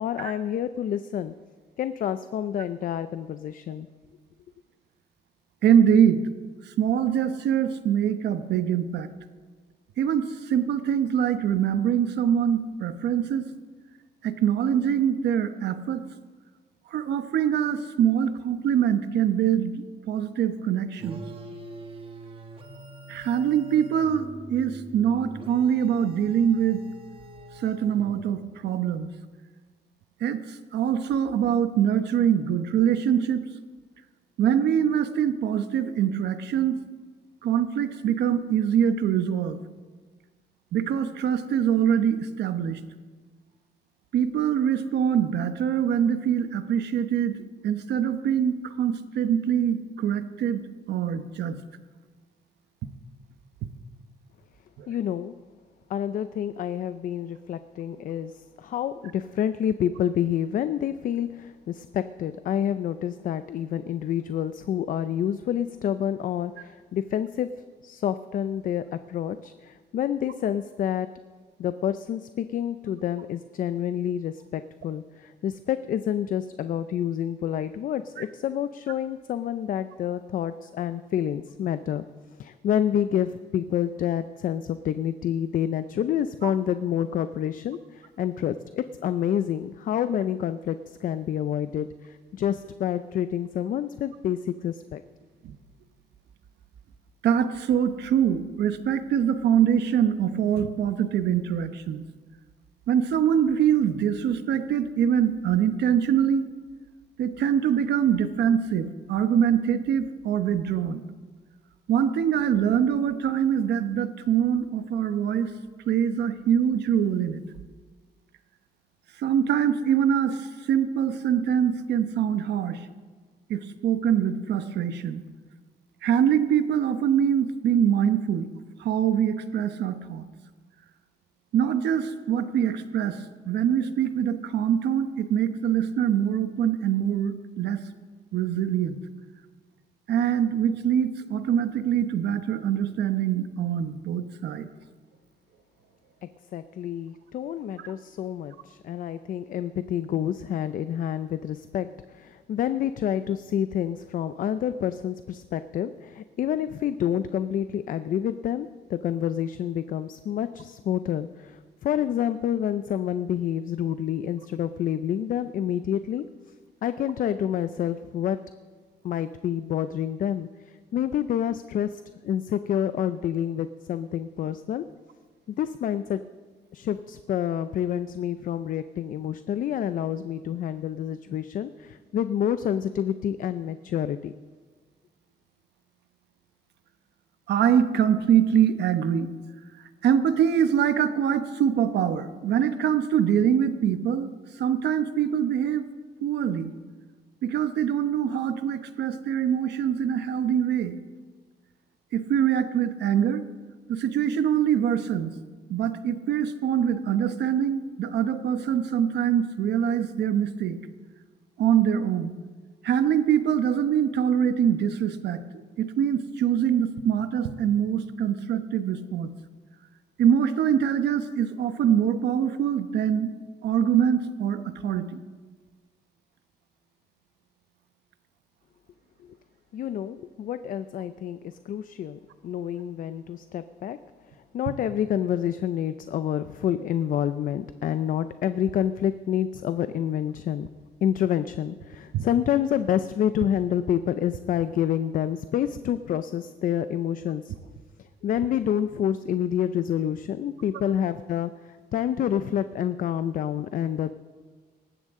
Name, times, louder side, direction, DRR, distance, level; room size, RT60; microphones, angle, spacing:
voice 1, 0.0-1.3 1.8-3.9 54.9-55.3 55.9-67.5 67.8-71.1 71.6-82.0 82.4-95.0 146.5-166.3 166.8-168.4 169.0-174.8 175.5-176.2 176.7-184.3 229.7-234.0 234.5-240.7 241.0-247.5 248.0-254.1, left 10 dB, 55° left, 12 dB, 0.4 m, -28 dB
voice 2, 5.6-6.3 6.7-9.1 10.0-13.5 14.2-16.0 16.9-19.7 20.1-21.2 23.1-26.8 27.6-29.1 30.2-33.4 34.4-36.8 37.4-39.6 40.7-42.8 44.1-47.4 47.6-50.6 50.9-51.6 54.8-54.9 95.4-95.6 97.2-102.0 102.9-106.5 107.2-111.0 111.9-115.5 115.9-117.4 119.2-122.8 123.5-125.2 126.0-128.5 128.8-130.2 131.5-137.8 138.3-139.0 140.1-144.7 187.5-189.3 190.0-194.3 194.6-195.8 196.2-196.7 197.4-201.0 202.1-203.4 203.9-205.4 205.7-210.8 211.6-212.3 212.8-215.5 215.8-219.3 220.2-223.3 223.6-225.2 242.1-242.2, right 9 dB, 85° right, 10 dB, 1.0 m, -24 dB
sound 1, 21.0-28.5, right 2 dB, 30° right, 1.4 m, -43 dB
19.0 x 15.0 x 3.7 m, 1.4 s
cardioid pair, 155°, 17 cm